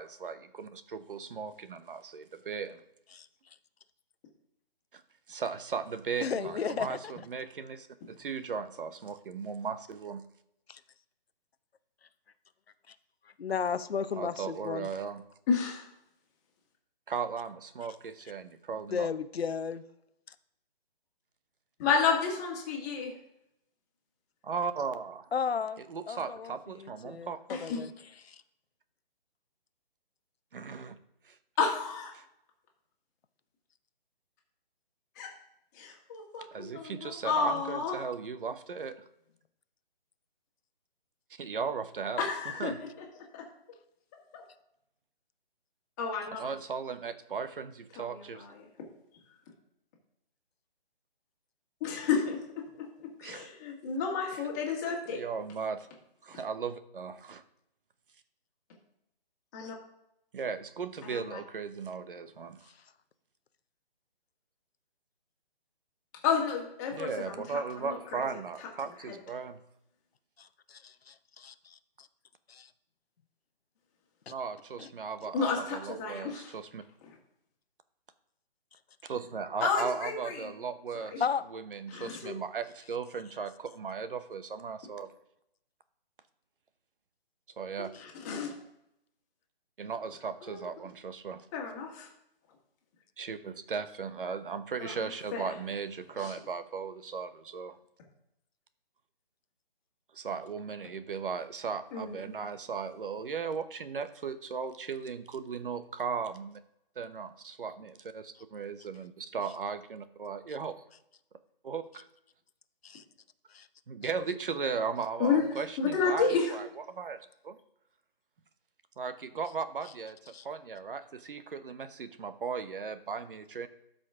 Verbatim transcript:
It's like you're gonna struggle smoking and that, so you're debating. Sat, sat debating, like, yeah. Am I making this into two joints or smoking one massive one? Nah, smoke a oh, massive don't worry, one. I am. Can't lie, I'm a smoker, yeah, and you're probably There not. we go. My love, this one's for you. Oh, oh it looks oh, like the tablets my mum popped. As if you just said, I'm going to hell, you laughed at it. You're off to hell. Oh, I know. I know it's all them ex-boyfriends you've tortured. Not my fault, they deserved it. You're mad. I love it though. I know. Yeah, it's good to be a little crazy nowadays, man. Oh no, everyone's yeah, but that, that's fine, that. Tax is fine. No, trust me, I've got Not as tapped as I am. Trust me. Trust me, I, oh, I, I've got a lot worse oh. women. Trust me, my ex-girlfriend tried cutting my head off with a samurai sword. So yeah. You're not as tapped as that one, trust me. Fair enough. She was definitely, I'm pretty sure she had like major chronic bipolar disorder as well. It's like one minute you'd be like sat mm. having a nice like little, yeah, watching Netflix, all chilly and cuddling up, calm. Then around, slap me at face for some reason and start arguing. I'm like, yo, fuck. Yeah, literally, I'm, I'm, I'm questioning life. Like, what have I done? Like, it got that bad, yeah, to a point, yeah, right? To secretly message my boy, yeah, buy me a train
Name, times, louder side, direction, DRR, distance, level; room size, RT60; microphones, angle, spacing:
voice 1, 0.0-2.8 4.9-5.0 5.3-10.2 14.2-15.2 17.1-19.1 24.4-25.3 25.9-27.4 30.5-31.0 31.2-31.4 32.1-32.2 36.5-39.0 41.4-42.3 42.6-42.8 46.4-48.5 53.2-53.5 54.3-54.4 55.1-55.9 56.2-57.4 60.3-62.6 66.9-69.6 74.3-76.8 79.1-81.2 81.5-85.1 87.6-87.9 89.8-91.5 93.2-97.8 100.1-106.6 107.0-110.7 111.6-112.0 113.9-117.2 117.4-117.6 119.0-123.7, right 5 dB, 60° right, 11 dB, 0.9 m, -37 dB
voice 2, 6.2-7.1 10.7-10.8 12.9-13.0 13.4-14.9 18.9-19.8 20.3-20.4 25.3-25.8 26.1-28.4 62.7-62.8 70.4-72.1 72.5-72.7 74.3-74.4 74.8-74.9 81.2-81.4 112.8-113.0 113.5-113.7 114.0-114.1 120.3-120.5, left 6 dB, 85° left, 12 dB, 0.8 m, -35 dB
voice 3, 15.5-15.9 21.8-23.1 27.5-27.8 31.6-32.1 35.2-35.3 35.7-38.0 42.2-42.7 43.3-43.4 44.3-44.4 46.0-46.5 48.0-48.5 51.8-52.4 53.2-55.2 59.5-59.7 61.0-61.4 66.2-68.2 69.1-69.2 75.3-76.5 79.6-80.5 81.0-81.2 81.9-82.2 88.0-88.5 90.4-90.6 91.5-92.1 94.8-95.0 95.3-95.5 96.2-96.3 101.9-102.3 115.2-115.4 115.8-116.5, left 5 dB, 20° left, -1 dB, 1.7 m, -31 dB
12.5 x 5.2 x 3.6 m, 0.81 s
hypercardioid pair, 165°, 30 cm